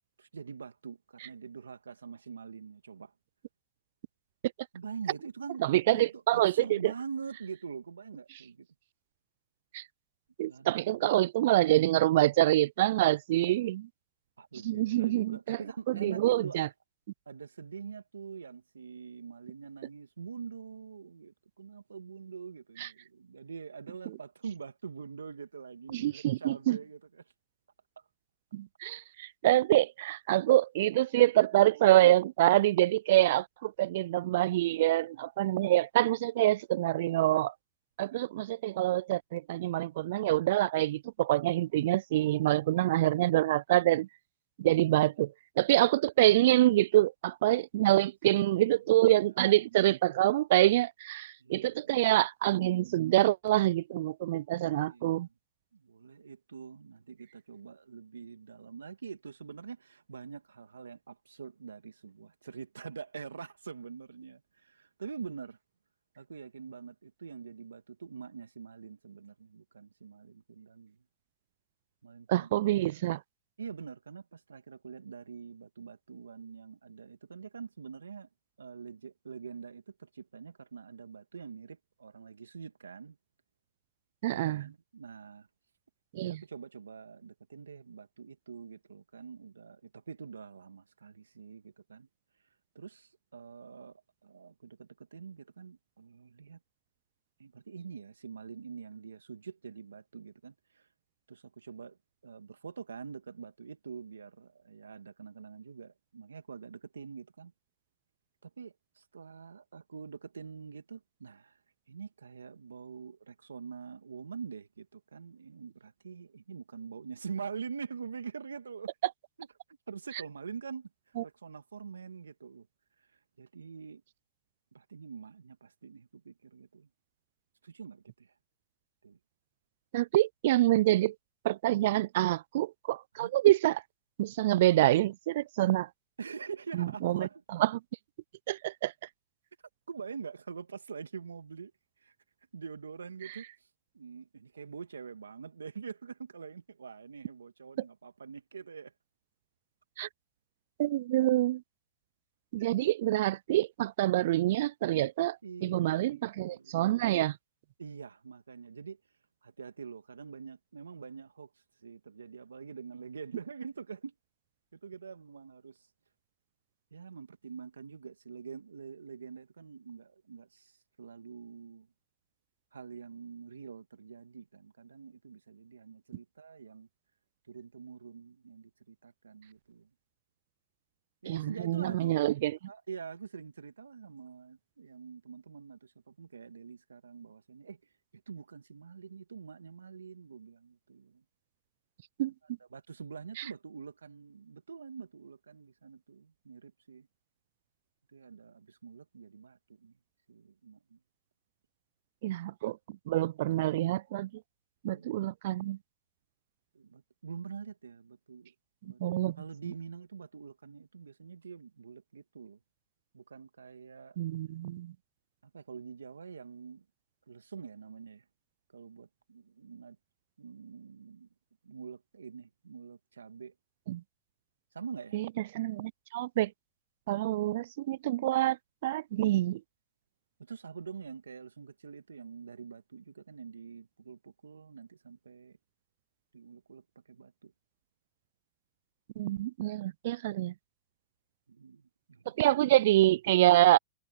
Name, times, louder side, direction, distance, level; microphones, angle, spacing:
voice 1, 0.2-3.1 4.7-5.6 5.9-8.7 10.4-11.1 14.4-16.7 17.3-27.2 28.0-28.1 51.4-52.1 54.6-55.3 55.7-65.6 66.2-71.0 72.0-72.7 73.6-78.3 78.6-83.2 84.3-85.5 86.2-92.1 92.8-96.6 97.4-100.9 101.3-102.0 102.2-107.5 108.4-111.6 111.9-118.9 119.4-119.5 119.9-122.7 123.0-124.0 124.7-126.9 127.6-128.3 129.0-129.2 133.2-133.3 136.2-137.4 139.9-141.7 142.0-142.1 142.5-143.7 143.9-148.9 155.4-156.1 156.5-156.8 157.8-159.0 159.4-161.5 161.8-164.1 164.8-165.9 166.9-171.9 172.7-176.9 177.5-179.9 181.2-182.3 182.7-187.8 188.3-191.2 192.7-197.1 198.1-199.9 200.3-201.0 203.5-203.7 204.9-205.2 206.7-208.5 208.8-212.6 213.1-214.2 215.5-216.8 217.3-218.2 218.7-220.0 220.4-221.3 221.6-223.5 224.7-225.2 230.4-235.6 236.3-237.5 241.5-242.3, right 6 dB, 85° right, 2.0 m, -45 dB
voice 2, 5.6-6.9 9.7-9.8 10.4-13.9 14.6-15.6 15.9-16.7 22.8-22.9 25.9-26.8 28.5-37.5 38.0-44.1 44.6-55.3 72.3-73.2 84.2-84.6 86.1-86.4 121.2-121.3 129.9-131.1 131.4-133.8 134.2-135.9 136.8-137.3 137.6-137.7 138.5-138.9 150.0-150.1 150.8-151.6 152.5-157.4 181.3-182.6 192.2-192.3 193.4-193.5 202.2-204.3 204.8-205.8 208.9-209.4 214.2-214.9 223.9-224.0 225.1-226.5 227.1-228.6 228.8-229.6 239.2-240.5 242.4-243.8, right 15 dB, 60° right, 0.4 m, -26 dB
hypercardioid pair, 105°, 0 cm